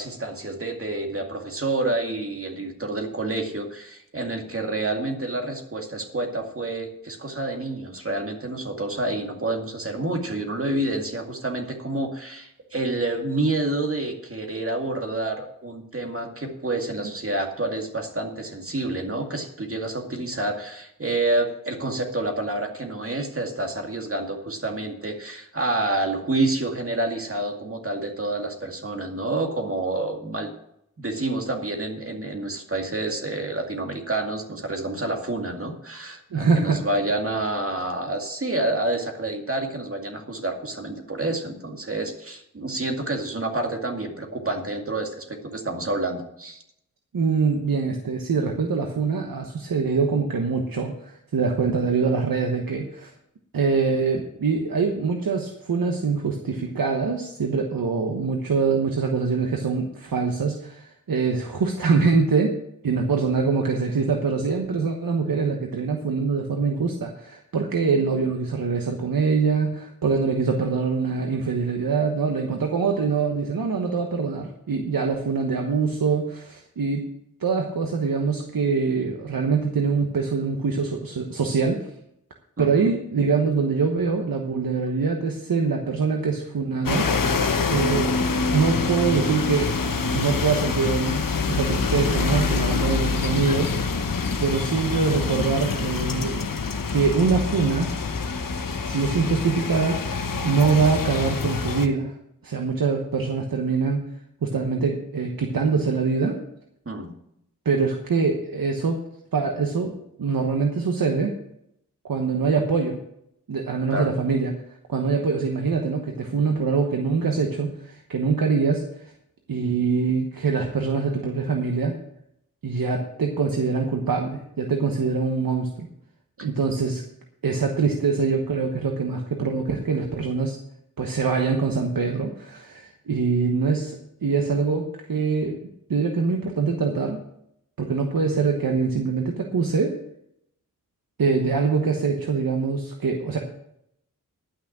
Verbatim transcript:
instancias de, de la profesora y el director del colegio, en el que realmente la respuesta escueta fue, es cosa de niños, realmente nosotros ahí no podemos hacer mucho, y uno lo evidencia justamente como el miedo de querer abordar un tema que pues en la sociedad actual es bastante sensible, ¿no? Que si tú llegas a utilizar eh, el concepto o la palabra que no es, te estás arriesgando justamente al juicio generalizado como tal de todas las personas, ¿no? Como mal decimos también en, en, en nuestros países eh, latinoamericanos, nos arriesgamos a la funa, ¿no? A que nos vayan a, sí, a, a desacreditar y que nos vayan a juzgar justamente por eso. Entonces, siento que eso es una parte también preocupante dentro de este aspecto que estamos hablando. Mm, Bien, este, sí, respecto a la funa, ha sucedido como que mucho, si te das cuenta, debido a las redes, de que eh, y hay muchas funas injustificadas, siempre, o mucho- muchas acusaciones que son falsas, eh, justamente, y no por sonar como que sexista, pero siempre son las mujeres las que terminan funando de forma injusta, porque el novio no quiso regresar con ella, porque no le quiso perdonar una infidelidad, ¿no? La encontró con otro y no dice, no, no, no te va a perdonar, y ya la funan de abuso y todas cosas, digamos, que realmente tienen un peso de un juicio so- so- social. Pero Ujú. ahí, digamos, donde yo veo la vulnerabilidad es en la persona que es funada, donde no puedo decir que no pueda sentir esa respuesta, ¿no? Que se de sus amigos, pero sí debo recordar eh, que una funa, si es injustificada, no va a acabar con tu vida. O sea, muchas personas terminan justamente eh, quitándose la vida, Mm. pero es que eso, para, eso normalmente sucede cuando no hay apoyo, de- al menos de la Claro. familia. Cuando no hay apoyo, o sea, imagínate, ¿no? Que te funan por algo que nunca has hecho, que nunca harías, y que las personas de tu propia familia ya te consideran culpable, ya te consideran un monstruo. Entonces, esa tristeza yo creo que es lo que más que provoca es que las personas pues se vayan con San Pedro, y no es, y es algo que yo diría que es muy importante tratar, porque no puede ser que alguien simplemente te acuse eh, de algo que has hecho, digamos, que, o sea,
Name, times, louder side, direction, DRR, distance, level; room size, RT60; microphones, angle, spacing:
voice 1, 0.0-30.5 31.0-46.6 82.6-82.9 106.9-107.1 113.9-114.1 126.4-126.5, right 2 dB, 40° right, 3 dB, 2.3 m, -28 dB
voice 2, 36.3-36.8 47.1-53.1 53.5-62.6 62.8-77.0 77.4-81.9 82.6-87.1 87.7-88.1 88.5-89.7 90.1-91.2 91.5-93.7 94.4-96.4 96.9-97.9 98.8-102.1 102.4-104.0 104.4-106.4 107.6-109.0 109.3-109.9 110.2-111.3 112.0-113.0 113.5-119.1 119.5-122.0 122.6-125.9 126.4-127.0 127.4-130.6 131.0-135.6 135.9-137.2 137.8-140.0 141.2-143.4, right 5 dB, 80° right, 2 dB, 1.2 m, -24 dB
sound 1, 86.9-101.9, left 4 dB, 70° left, 1.1 m, -26 dB
11.5 x 6.2 x 8.6 m, 0.76 s
wide cardioid pair, 70°, 34 cm